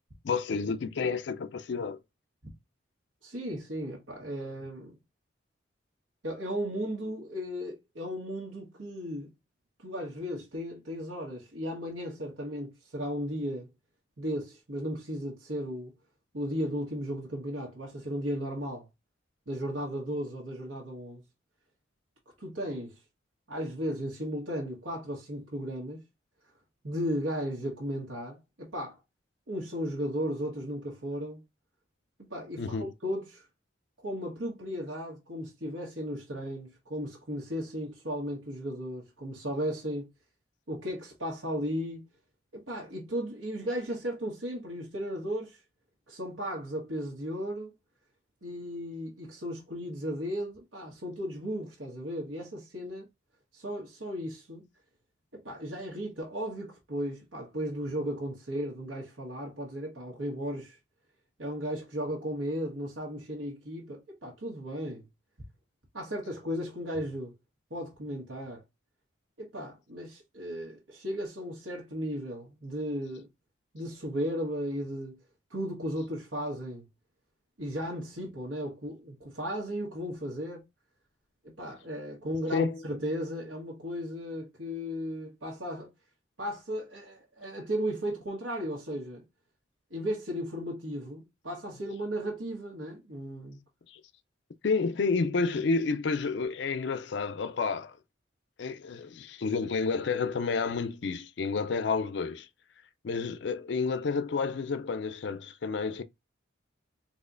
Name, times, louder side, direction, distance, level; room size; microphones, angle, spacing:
voice 1, 0.2-2.0 32.6-32.9 82.5-82.8 93.9-94.0 94.6-98.0 98.6-102.5 103.0-106.0, left 4 dB, 65° left, 0.4 m, -30 dB
voice 2, 3.2-4.9 6.2-9.3 9.8-13.7 14.2-15.9 16.3-18.9 19.5-21.2 22.4-23.0 23.5-26.0 26.8-29.0 29.5-31.4 32.3-33.4 34.0-40.1 40.7-42.0 42.5-45.6 46.1-47.7 48.4-53.1 53.5-54.6 55.3-60.8 61.4-65.1 65.9-67.3 67.7-68.6 69.4-73.3 73.7-75.2 75.5-76.8 77.6-80.6 81.4-85.9 86.4-89.2 89.9-93.6, equal, 90° right, 1.3 m, -35 dB
4.0 x 2.9 x 2.5 m
head